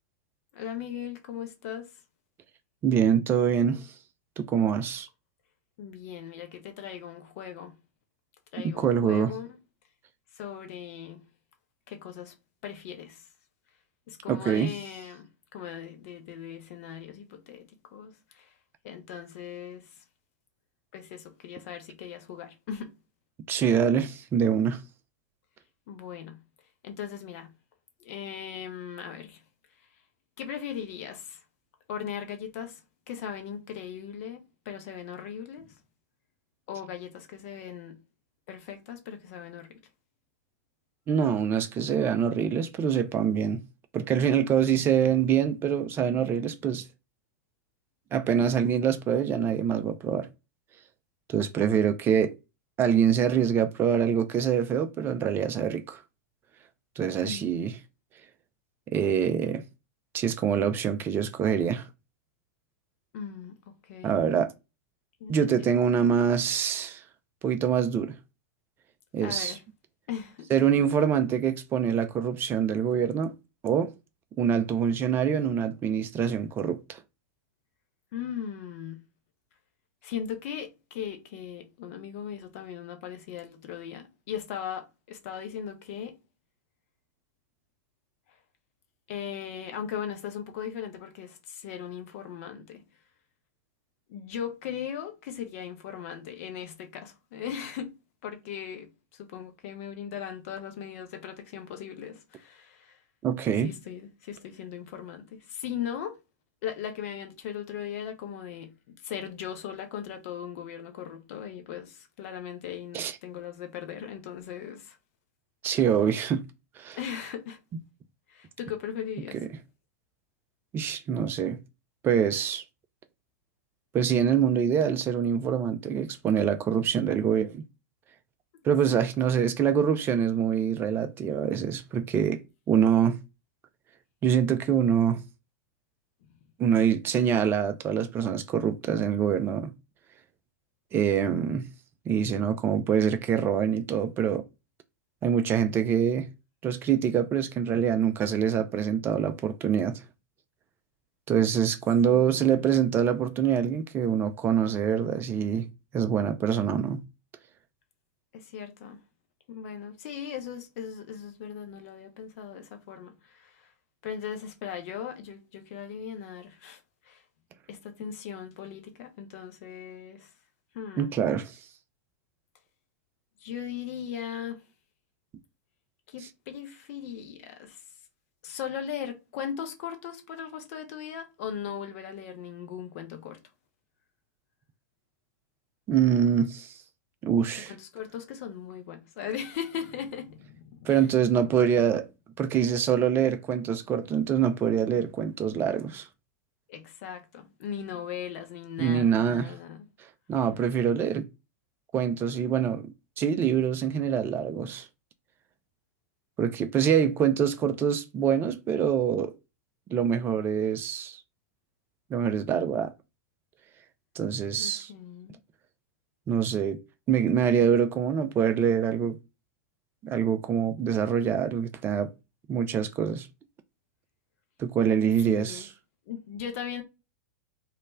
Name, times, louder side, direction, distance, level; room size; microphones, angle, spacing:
voice 1, 0.5-1.9 5.8-7.8 8.5-9.6 10.3-11.2 11.9-12.3 12.6-13.3 14.1-18.5 18.8-20.0 20.9-22.9 25.9-26.4 26.8-27.5 28.0-29.4 30.4-31.4 31.9-32.8 33.1-35.7 36.7-38.0 38.5-39.8 57.2-57.7 63.1-64.2 65.2-65.8 69.2-69.6 70.1-70.5 78.1-79.0 80.0-86.2 89.1-92.8 94.1-97.9 98.2-103.0 103.6-106.2 106.6-115.0 116.9-117.6 118.3-119.4 128.9-129.1 152.1-152.7 158.3-159.0 159.5-163.7 164.0-166.8 167.1-167.2 167.7-170.3 170.7-171.1 173.4-174.6 176.1-177.8 178.4-183.4 187.7-191.1 196.7-199.9 214.6-215.4 225.2-225.7 226.1-226.8, left 9 dB, 50° left, 0.6 m, -38 dB
voice 2, 2.8-3.9 4.4-5.1 8.6-9.3 14.3-14.7 23.5-24.8 41.1-43.6 43.9-46.8 48.1-50.3 51.3-52.3 52.8-56.0 57.0-57.7 58.9-59.6 60.1-61.8 64.0-64.5 65.3-67.0 67.4-68.2 69.1-69.5 70.5-73.3 73.6-73.9 74.4-77.0 103.2-103.7 112.9-113.2 115.6-116.4 116.8-117.0 120.7-121.6 122.0-122.6 123.9-127.6 128.6-133.2 134.2-135.2 136.6-139.7 140.9-141.7 142.1-144.4 145.2-146.3 146.6-150.0 151.3-155.7 155.9-157.0 171.0-171.5 185.9-186.7 187.2-187.7 190.9-192.1 192.4-196.1 198.8-199.5 200.3-201.3 201.9-204.9 206.4-209.3 209.9-211.2 212.1-212.9 214.2-214.9 216.3-216.8 217.1-219.2 220.0-222.1 222.5-223.3 224.6-225.7, right 8 dB, 25° right, 0.3 m, -25 dB
2.3 x 2.0 x 3.1 m
figure-of-eight pair, 100°, 10 cm